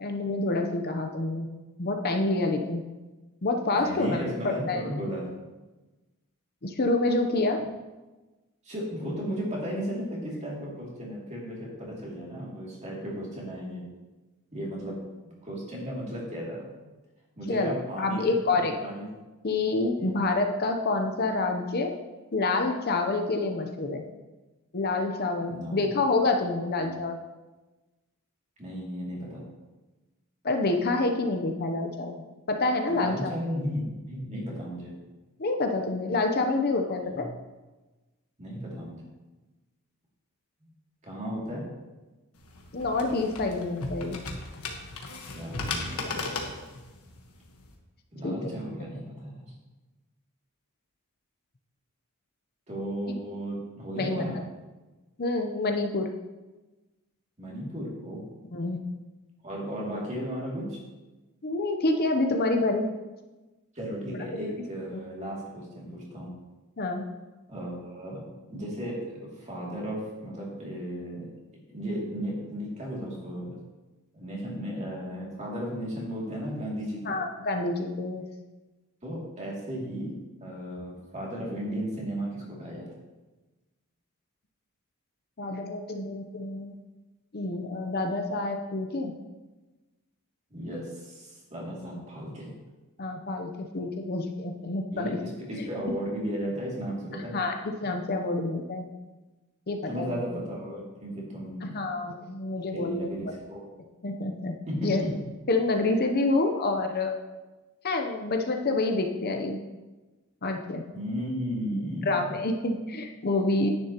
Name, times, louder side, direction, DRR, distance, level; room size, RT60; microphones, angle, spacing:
voice 1, 0.0-1.5 1.8-2.8 3.4-4.2 4.4-4.9 6.6-7.6 17.5-18.7 19.4-21.9 22.3-24.0 24.7-27.2 30.4-32.1 32.5-33.3 35.4-37.3 42.7-44.2 48.2-48.4 54.0-54.2 55.2-56.1 58.5-58.8 61.4-62.9 64.3-64.4 64.9-65.0 66.8-67.0 77.0-78.2 85.4-86.8 87.3-89.1 93.0-95.2 95.6-95.7 97.3-98.9 99.7-100.2 101.6-103.1 104.0-104.5 104.8-105.0 105.5-107.1 107.8-109.6 110.4-110.8 112.1-113.7, left 2 dB, 45° left, 4 dB, 0.7 m, -27 dB
voice 2, 3.7-5.3 8.6-13.8 14.5-15.0 15.4-16.8 17.4-19.1 20.0-20.3 25.5-25.8 26.8-26.9 28.6-29.4 32.9-34.9 37.2-37.3 38.4-39.0 41.0-41.7 45.3-46.4 48.1-49.5 52.7-54.4 57.4-58.3 59.4-60.8 63.7-66.3 67.5-71.3 71.7-73.6 74.1-77.2 79.0-82.9 90.5-92.5 94.9-97.4 99.9-101.9 102.7-103.7 104.7-105.1 110.9-112.3, equal, 30° right, -4 dB, 2.6 m, -35 dB
sound 1, 42.4-47.7, left 3 dB, 85° left, 1.4 m, -36 dB
10.0 x 9.8 x 3.0 m, 1.1 s
head